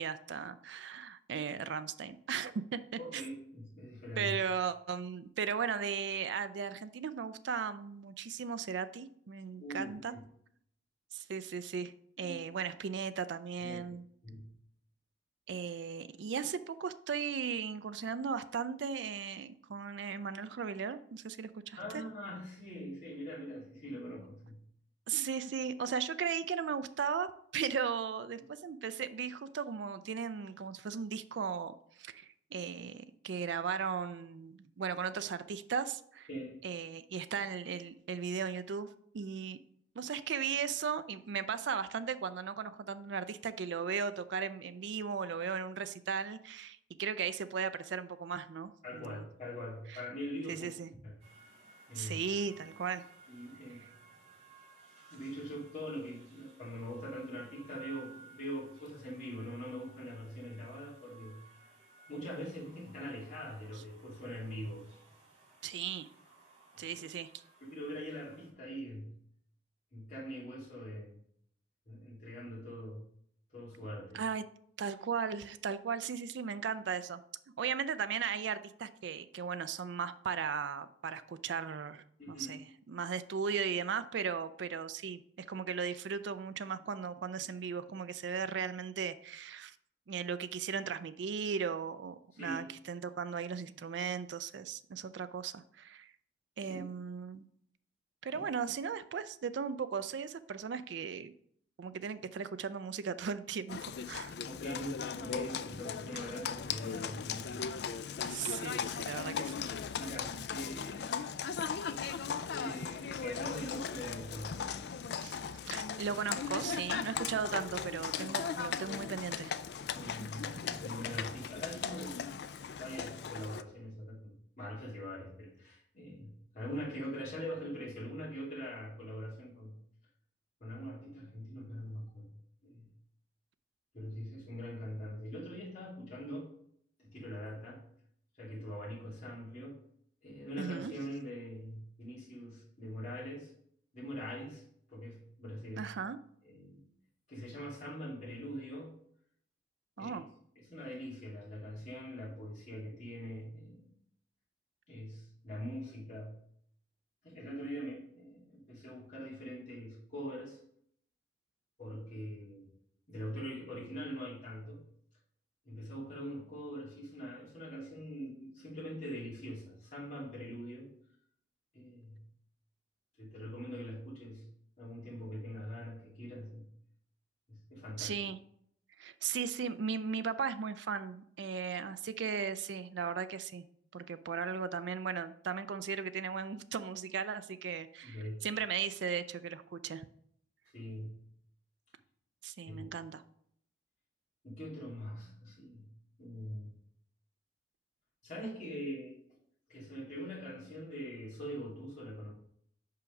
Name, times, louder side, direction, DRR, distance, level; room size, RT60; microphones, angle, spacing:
voice 1, 0.0-3.2 4.2-10.1 11.1-14.0 15.5-22.0 25.1-36.3 36.6-38.9 39.1-39.6 40.0-49.2 49.9-50.0 50.5-50.9 51.9-53.0 53.8-53.9 65.6-66.1 66.8-67.3 74.1-74.4 74.8-77.2 77.6-89.7 90.1-96.1 96.6-97.4 98.2-101.3 101.8-103.8 104.1-104.4 108.2-109.7 115.2-115.4 115.7-119.5 140.6-140.9 145.8-146.2 150.0-150.3 178.0-178.4 179.0-183.6 183.9-190.1 192.4-193.2, right 6 dB, 80° right, 12 dB, 0.4 m, -37 dB
voice 2, 3.0-4.3 9.6-10.2 12.2-12.4 13.6-13.8 14.2-14.5 21.8-24.6 36.3-36.6 48.8-50.7 51.0-51.2 51.9-52.2 53.3-53.9 55.1-61.4 62.1-64.9 66.7-66.9 67.6-69.2 69.9-71.2 71.9-73.0 73.5-74.2 82.2-82.6 92.3-92.7 96.6-96.9 104.4-107.8 110.0-111.1 112.5-114.7 119.8-122.3 122.7-129.8 130.6-132.3 132.6-132.9 133.9-136.5 137.0-137.8 138.4-139.8 140.2-143.5 143.9-144.6 144.9-145.9 146.4-146.9 147.3-148.9 150.0-150.2 150.6-153.9 154.9-156.4 157.2-160.6 161.8-162.7 163.1-164.8 165.6-170.9 171.7-172.2 173.2-174.5 174.8-176.7 177.5-178.1 188.0-188.5 190.7-191.2 192.7-193.0 194.4-195.9 196.2-196.7 198.2-199.2 199.7-202.3, equal, 45° left, -7 dB, 2.7 m, -43 dB
sound 1, 51.2-68.5, right 4 dB, 35° right, 2.3 m, -59 dB
Livestock farm animals working animals, 103.7-123.6, left 6 dB, 65° left, 0.4 m, -38 dB
5.7 x 4.8 x 5.2 m, 0.66 s
head